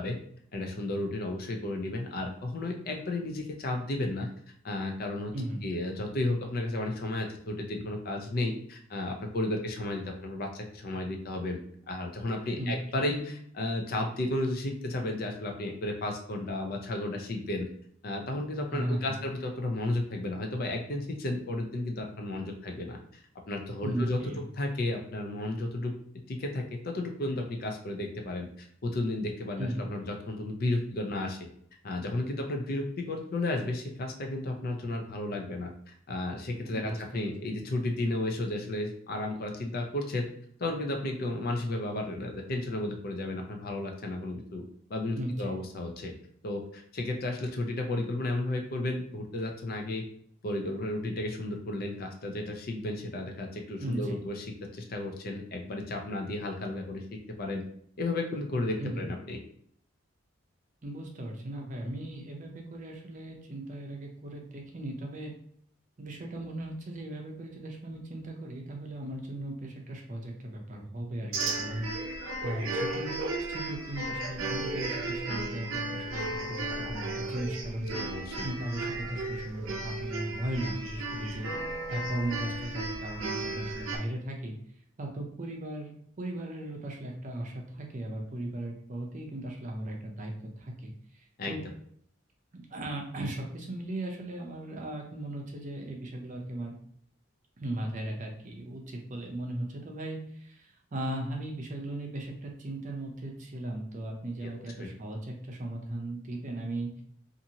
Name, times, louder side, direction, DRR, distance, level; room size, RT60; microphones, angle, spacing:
voice 1, 0.5-4.3 4.6-5.3 5.6-11.6 11.9-17.7 18.0-23.2 23.5-24.2 24.6-25.9 26.3-31.5 31.8-40.2 40.6-44.6 44.9-46.1 46.4-50.0 50.4-54.5 54.7-57.0 57.4-57.6 58.0-59.4 77.9-78.5 91.4-91.5 104.4-104.9, left 2 dB, 45° left, 3 dB, 0.5 m, -33 dB
voice 2, 18.7-19.2 23.8-24.5 29.6-29.9 36.7-37.6 45.1-45.5 53.8-54.2 58.8-59.1 60.8-65.3 66.0-71.9 72.2-73.2 73.5-77.9 78.4-81.5 81.9-84.5 85.0-91.6 92.5-96.8 97.6-107.0, right 1 dB, 40° right, 1 dB, 0.5 m, -37 dB
sound 1, 71.3-84.0, right 2 dB, 85° right, 0.5 m, -35 dB
2.8 x 2.5 x 2.7 m, 0.66 s
head